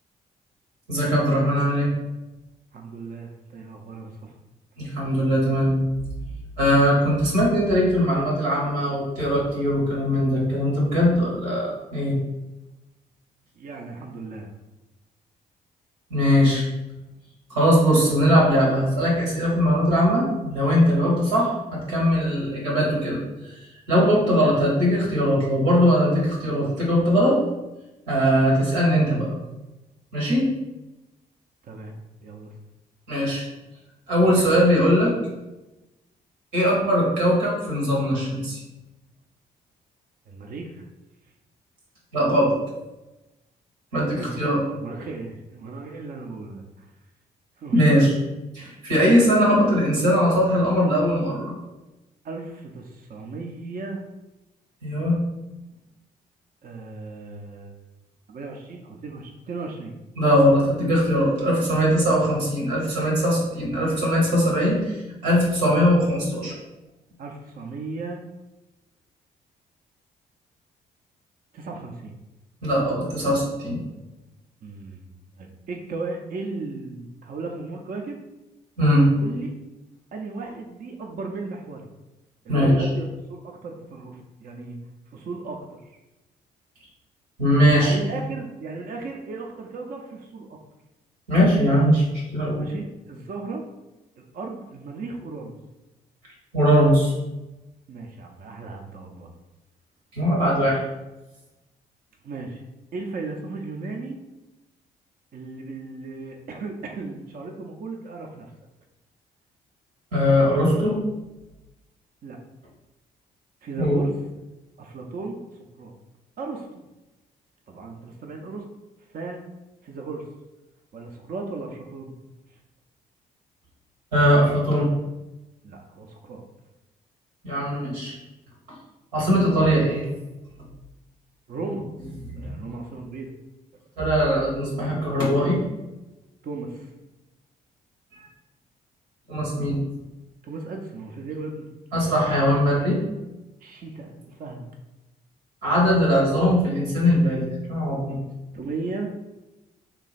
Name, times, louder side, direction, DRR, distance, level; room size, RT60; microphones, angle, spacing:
voice 1, 0.9-1.9 4.8-5.8 6.6-12.2 16.1-16.7 17.5-23.6 23.9-27.4 28.1-29.3 30.1-30.5 33.1-33.5 34.1-35.1 36.5-38.6 42.1-42.5 43.9-44.6 47.7-48.1 48.5-51.5 54.8-55.2 60.2-66.5 72.6-73.8 78.8-79.1 82.5-82.7 87.4-87.9 91.3-92.0 92.3-92.7 96.5-97.1 100.1-100.8 110.1-111.0 113.8-114.0 124.1-124.9 127.4-128.1 129.1-130.1 132.2-132.5 134.0-135.6 138.1-138.2 139.3-139.8 141.9-143.0 145.6-148.2, equal, 85° right, -5 dB, 1.0 m, -20 dB
voice 2, 2.7-4.3 13.6-14.5 31.6-31.9 32.2-32.5 40.3-40.8 44.1-46.9 47.6-48.1 52.2-54.0 56.6-57.8 58.3-59.9 62.0-62.2 67.2-68.2 71.5-72.1 74.6-75.1 75.4-78.2 79.2-79.5 80.1-81.9 82.4-84.8 85.1-85.9 87.7-90.6 92.6-93.6 94.2-95.6 97.9-99.3 102.2-102.6 102.9-104.2 105.3-108.5 112.2-112.4 113.6-114.1 114.8-115.4 115.8-115.9 116.4-116.7 117.7-118.6 119.1-119.4 119.8-120.3 120.9-122.1 122.5-122.6 125.6-126.4 131.5-131.9 132.4-133.3 136.4-136.9 140.4-141.7 143.6-144.7 148.5-149.1, right 3 dB, 45° right, 2 dB, 0.6 m, -35 dB
3.1 x 2.3 x 4.1 m, 1.0 s
hypercardioid pair, 45°, 21 cm